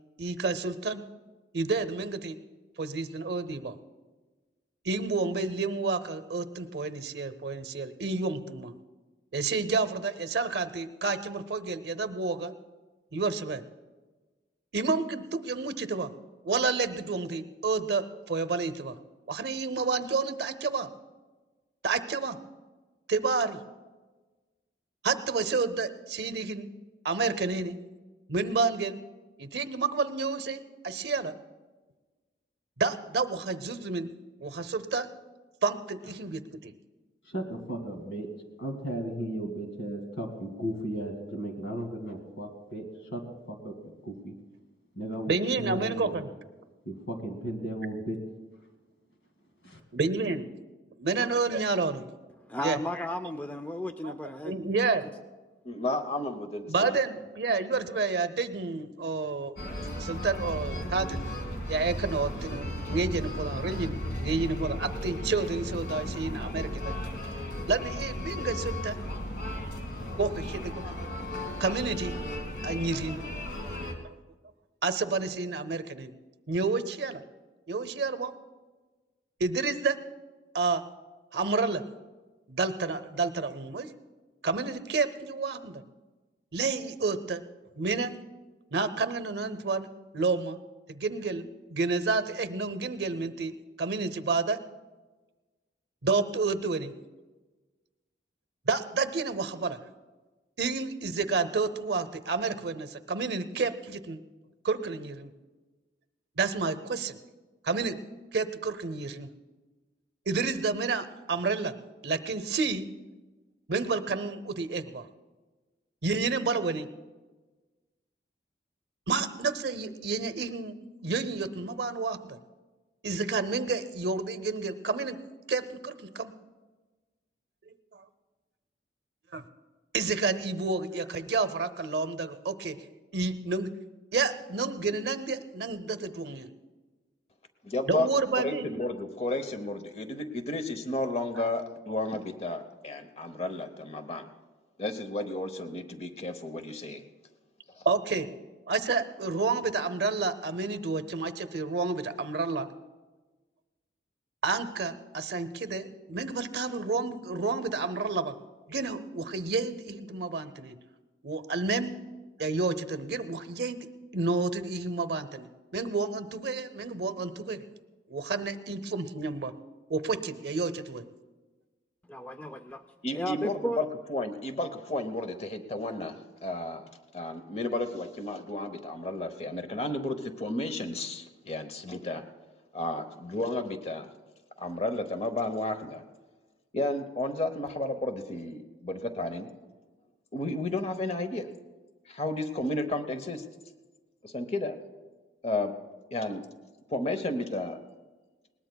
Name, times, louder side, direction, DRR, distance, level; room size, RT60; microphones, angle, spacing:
voice 1, 0.2-1.0 1.5-2.4 2.8-3.8 4.8-8.7 9.3-12.5 13.1-13.6 14.7-16.1 16.4-19.0 19.3-20.9 21.8-22.4 23.1-23.6 25.0-26.7 27.0-27.8 28.3-29.0 29.4-31.3 32.8-34.1 34.4-35.1 35.6-36.7 45.3-46.3 49.9-50.5 51.0-52.0 52.6-52.8 54.0-54.1 54.4-55.1 56.7-59.6 60.0-61.2 61.7-67.0 67.7-69.0 70.2-70.8 71.6-72.1 72.6-73.2 74.8-76.1 76.5-77.2 77.7-78.3 79.4-80.0 80.5-80.8 81.3-81.8 82.5-83.9 84.4-85.8 86.5-87.4 87.8-88.1 88.7-89.9 90.1-90.6 90.9-93.5 93.8-94.6 96.0-96.9 98.7-99.8 100.6-104.2 104.6-105.3 106.4-107.2 107.6-108.0 108.3-109.3 110.3-111.7 112.0-112.9 113.7-115.1 116.0-116.9 119.1-122.4 123.0-125.2 125.5-126.3 127.7-128.0 129.3-129.4 129.9-132.8 133.1-133.7 134.1-136.5 137.9-138.7 141.4-141.5 147.8-148.3 148.7-152.7 154.4-158.3 158.7-160.8 161.2-161.9 162.4-163.8 164.1-165.5 165.7-167.6 168.1-169.5 169.9-171.0, right 4 dB, 65° right, 12 dB, 0.7 m, -30 dB
voice 2, 37.3-38.3 38.6-44.3 45.0-46.2 46.9-48.2 49.6-49.8, right 1 dB, 85° left, 4 dB, 2.2 m, -35 dB
voice 3, 52.5-54.7 172.1-172.8 173.1-173.8, left 1 dB, 10° left, 8 dB, 0.3 m, -34 dB
voice 4, 55.6-57.0 137.6-138.1 138.4-144.3 144.8-147.0 147.8-147.9 173.0-176.9 177.1-182.2 182.7-184.1 184.6-186.0 186.7-189.5 190.3-191.5 192.1-193.4 194.2-194.7 195.4-195.7 196.1-196.4 196.9-197.8, left 2 dB, 35° left, 9 dB, 0.8 m, -32 dB
sound 1, 59.6-73.9, left 1 dB, 55° left, 1.7 m, -35 dB
21.0 x 19.0 x 2.3 m, 1.3 s
head